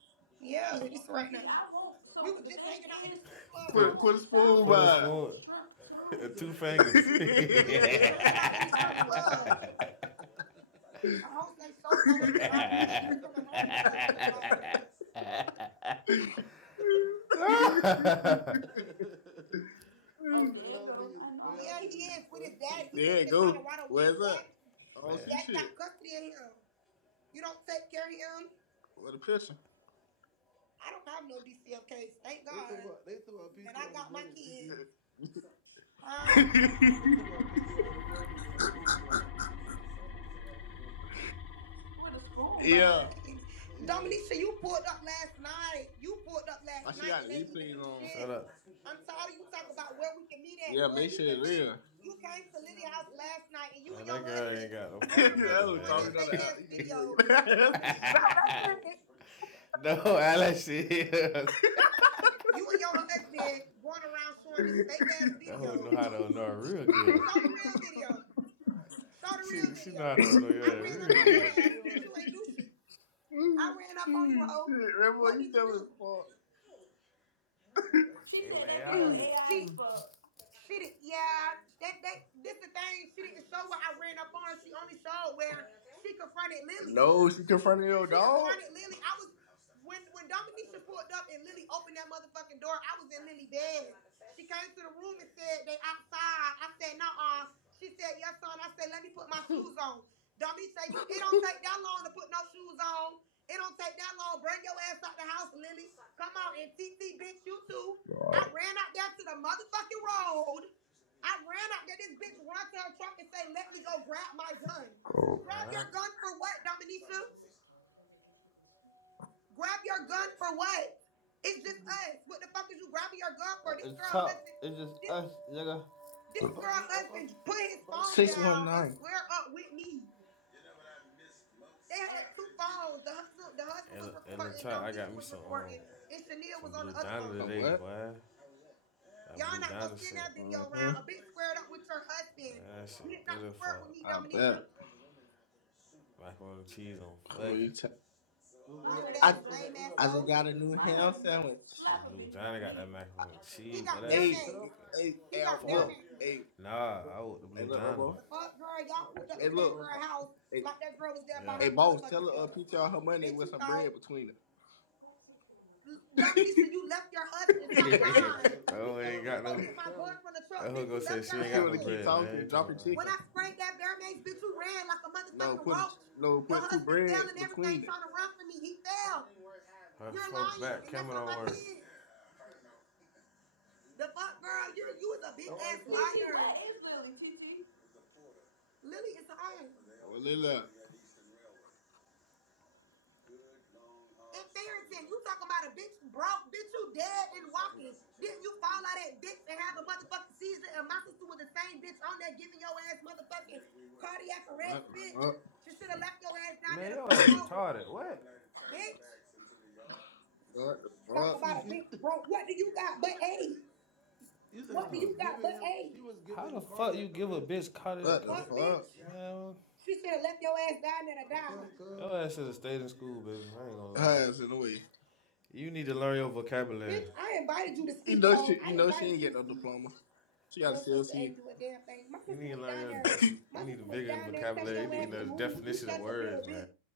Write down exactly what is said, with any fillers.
Yeah, it's right now. We were just hanging out in the strip club. Put, put a spoon by. Two fingers. Yeah, he is with his daddy. Yeah, go. Where's that? Oh, his daddy got custody of him. You don't take care of him? What a picture. I don't have no D C F case. Thank God. They threw, they threw a and I got my kids. um, yeah. Dominisha, you pulled up last night. You pulled up last oh, she night. Got replays on. Shut up. I'm sorry you talk about where we can meet at. Yeah, make sure it's real. You came to Lydia's house last night and you and your girl ain't got no video. No, Alex shit. You and your husband going around showing this fake ass video. I don't know how to know a real good. Show the real video. Show the real video. She not know your real video. I ran up on you, ho. Remember what you said was for? She said that was A I fuck. She did, yeah. That, that, this the thing. She didn't show where I ran up on her. She only showed where she confronted Lily. No, she confronted your she dog? She confronted Lily. I was, when, when Dominisha pulled up and Lily opened that motherfucking door, I was in Lily's bed. She came to the room and said, they outside. I said, nuh-uh. She said, yes, son. I said, let me put my shoes on. Dummy say, it don't take that long to put no shoes on. It don't take that long. Bring your ass out the house, Lily. Come on, and T T, bitch, you too. Right. I ran out there to the motherfucking road. I ran out there. This bitch run to her truck and say, let me go grab my gun. Oh, grab man. Your gun for what, Dominisha? Grab your gun for what? It's just us. What the fuck is you grabbing your gun for? This it's girl husband. It's just this, us, nigga. This girl husband put his phone six one nine. Down and square up with me. They had two phones. The husband, the husband was recording. I got me some. Um, and Chanel was on the other phone. Today, y'all not gonna see that video mm-hmm. around. A bitch squared up with your husband. Yeah, you did not square with me, Dominisha. Macaroni cheese on. I, I just got a new ham sandwich. Johnny got that macaroni and cheese. He got hey, hey, hey, hey, nah, I want the blue Johnny. Fuck, girl, y'all put that in her house hey, like that girl was there. Yeah. Hey, boss, tell her uh, P T R her money with some bread between them. Dominisha, you left your husband behind. Oh, ain't got no. My boy from the truck. That go say she ain't got no bread. Talking, dropping chicken. When I sprayed that bear mace, bitch, you ran like a motherfucking roach. No, put two bread between trying to run for me. He fell. You're lying. Back camera on work. The fuck, girl, you you was a big oh, ass liar. What is Lily, T T? Lily is the home. Oh, Lily. In Farrington, you talking about a bitch broke, bitch, you dead and walking. Didn't you fall out that bitch and have a motherfucking seizure? And my sister was the same bitch on there giving your ass motherfucking cardiac arrest, uh, bitch. Uh, she should have left your ass down there. Man, you're retarded. What? Bitch. What the fuck? Talk about a bitch broke. What do you got but AIDS? What do you got but AIDS? How the fuck you give a bitch cardiac arrest? She should have left your ass down there to die. Your ass should have stayed in school, baby. I ain't gonna lie. Her ass in the way. You need to learn your vocabulary. Bitch, I invited you to speak. You know she, you know she ain't get no diploma. She got a C L C. You need to learn your, you need a bigger vocabulary. You need a definition of words, man.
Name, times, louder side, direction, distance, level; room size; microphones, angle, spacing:
voice 1, 0.4-1.5 2.2-3.8 7.6-9.5 11.2-13.0 13.5-14.4 21.5-22.9 23.4-24.4 25.1-26.5 27.3-28.5 30.8-32.8 33.6-34.7 36.0-36.4 42.3-42.9 43.3-48.3 48.8-50.1 50.4-51.7 52.0-54.7 55.0-57.2 57.8-58.2 58.7-58.8 62.5-65.9 67.3-68.2 69.2-70.1 70.6-72.7 73.6-74.7 75.2-75.8 79.5-79.6 80.5-85.6 86.0-87.0 88.1-89.3 89.7-93.9 94.3-97.5 97.8-100.0 100.4-103.2 103.5-105.9 106.2-107.9 108.3-110.7 111.2-115.0 115.5-117.3 119.5-120.9 121.4-124.3 125.0-125.1 126.3-130.1 131.9-135.8 136.1-137.4 139.4-142.7 143.0-144.6 148.8-150.3 153.7-154.6 155.3-156.0 158.3-160.3 160.6-162.6 163.2-163.9 165.8-167.5 167.8-168.5 168.8-171.9 172.9-175.9 176.5-179.4 180.1-181.8 184.0-186.5 188.8-189.9 194.3-203.6 204.0-205.1 205.7-207.5 208.6-208.9 211.1-213.6 214.7-215.9 218.1-218.8 219.8-221.7 226.8-229.7 230.6-233.1 233.5-236.7, right 10 dB, 45° right, 1.3 m, -40 dB
voice 2, 1.3-3.2 3.8-5.2 5.5-6.3 8.0-9.5 20.3-21.7 24.9-25.0 35.7-35.8 42.0-43.1 54.5-54.6 64.6-64.8 65.9-66.0 72.5-72.6 78.3-80.0 113.7-113.8 114.5-114.6 117.4-117.5 117.7-117.8 132.1-132.3 148.8-149.6 150.7-152.9 165.0-165.8 185.9-187.6 208.5-208.8 209.4-209.6 209.9-210.0, right 2 dB, 85° right, 0.7 m, -36 dB
voice 3, 3.7-5.1 6.8-8.3 11.0-11.3 11.9-13.2 16.1-16.3 16.8-17.2 17.5-18.3 19.5-19.6 20.2-20.5 23.0-23.5 23.9-24.4 25.0-25.7 29.0-29.5 34.7-34.8 36.3-37.2 38.6-39.8 41.1-41.3 42.6-43.1 47.0-48.1 50.7-51.8 55.1-57.7 58.1-58.9 61.5-62.5 64.6-65.3 66.9-67.9 68.7-69.0 70.2-70.4 71.1-72.0 73.3-73.7 74.1-76.2 77.8-78.1 78.9-79.2 79.6-79.7 86.9-88.5 99.5-99.6 100.9-101.4 108.1-108.4 115.1-115.8 126.4-126.5 128.1-128.9 137.4-137.8 140.4-140.9 144.1-144.6 147.3-147.9 149.2-149.3 150.0-151.9 154.1-154.4 154.9-155.9 156.2-156.4 157.6-158.2 159.4-159.7 160.5-160.6 161.6-164.3 166.2-166.7 167.7-168.2 169.6-169.7 171.5-173.0 175.4-175.8 176.2-177.3 177.6-177.9 190.0-190.7 204.7-204.8 205.2-205.3 207.1-207.4 210.0-210.1 210.5-210.8 211.1-211.3 218.0-218.8 223.3-223.5 223.9-224.9 228.1-229.9 230.5-231.3 233.0-233.3, left 8 dB, 65° left, 0.4 m, -28 dB
voice 4, 4.7-5.3 5.8-6.9 7.2-9.1 10.8-11.2 12.4-13.1 13.5-14.8 15.1-16.0 16.6-16.8 17.4-18.6 25.0-25.3 40.0-40.1 40.4-40.9 43.7-43.8 48.1-48.6 48.8-49.0 49.6-49.7 53.9-56.1 57.8-58.7 59.2-61.5 63.4-63.5 65.5-67.2 69.5-71.5 76.7-76.8 78.4-79.2 94.2-94.3 101.1-101.3 106.0-106.1 115.5-115.8 123.7-126.4 130.5-131.3 131.6-131.7 133.9-135.7 136.6-138.7 139.1-140.2 142.6-143.8 145.0-145.1 146.2-147.7 148.5-148.7 152.1-154.2 155.6-155.9 156.3-158.5 161.4-161.6 162.4-162.6 167.8-168.3 168.7-169.6 170.6-172.9 179.4-181.5 182.4-182.5 188.2-188.3 190.0-190.4 190.7-190.9 191.4-191.5 193.3-194.4 203.5-204.0 206.7-209.1 209.8-210.0 211.4-211.6 216.4-218.5 219.0-219.6 222.0-224.1 225.5-227.0 232.3-233.2 233.5-236.7, left 3 dB, 10° left, 1.2 m, -37 dB
voice 5, 6.2-8.3 9.8-9.9 10.5-10.6 11.6-11.7 12.4-12.5 13.5-13.6 14.1-14.4 16.9-17.0 17.8-17.9 18.7-20.2 20.5-23.1 32.5-34.8 37.0-39.3 43.7-44.2 70.8-72.1 121.8-122.0 126.4-127.2 127.9-128.4 148.7-151.1 154.0-154.7 157.0-157.1 159.0-160.0 168.3-170.2 173.5-173.6 185.5-186.1 209.9-210.0 211.6-211.8 214.5-215.7 215.9-217.4 221.5-222.1 234.3-234.8 235.1-236.0, right 3 dB, 15° right, 1.6 m, -49 dB
sound 1, 36.2-46.9, left 8 dB, 35° left, 0.9 m, -44 dB
11.5 x 6.5 x 3.0 m
figure-of-eight pair, 90°, 0 cm